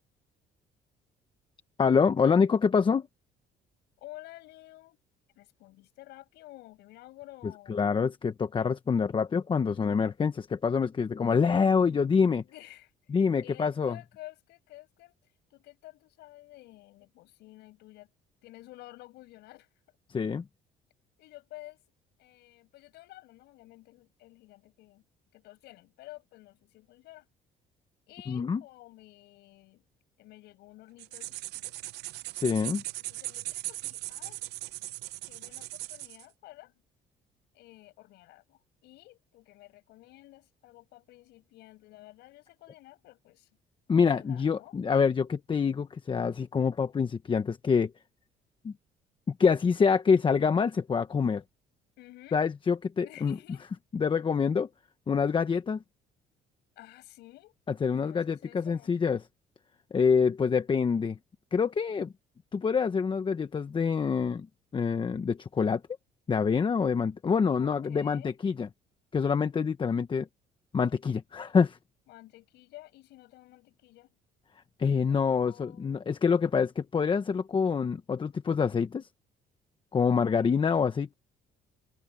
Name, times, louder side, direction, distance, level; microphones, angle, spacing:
voice 1, 1.8-3.0 7.7-12.4 13.1-14.0 20.1-20.4 28.3-28.6 32.4-32.8 43.9-47.9 48.6-48.7 49.4-51.4 52.3-53.3 53.9-54.7 55.1-55.8 57.7-59.2 59.9-61.2 61.5-62.1 62.5-64.5 64.7-65.8 66.3-68.7 69.1-70.3 70.7-71.8 74.8-79.1 79.9-81.1, left 5 dB, 30° left, 1.1 m, -26 dB
voice 2, 4.0-5.0 5.3-7.8 12.4-12.9 13.4-18.1 18.4-19.7 21.2-21.8 22.2-25.0 25.3-27.3 28.1-29.8 30.2-31.8 33.0-34.4 35.3-36.7 37.5-43.5 43.9-44.8 52.0-52.4 53.0-53.7 56.8-58.9 67.6-68.3 72.1-74.1 75.1-76.1 77.2-77.3 80.0-80.7, left 18 dB, 85° left, 5.8 m, -51 dB
sound 1, 31.0-36.2, right 17 dB, 80° right, 0.7 m, -39 dB
cardioid pair, 110°, 17 cm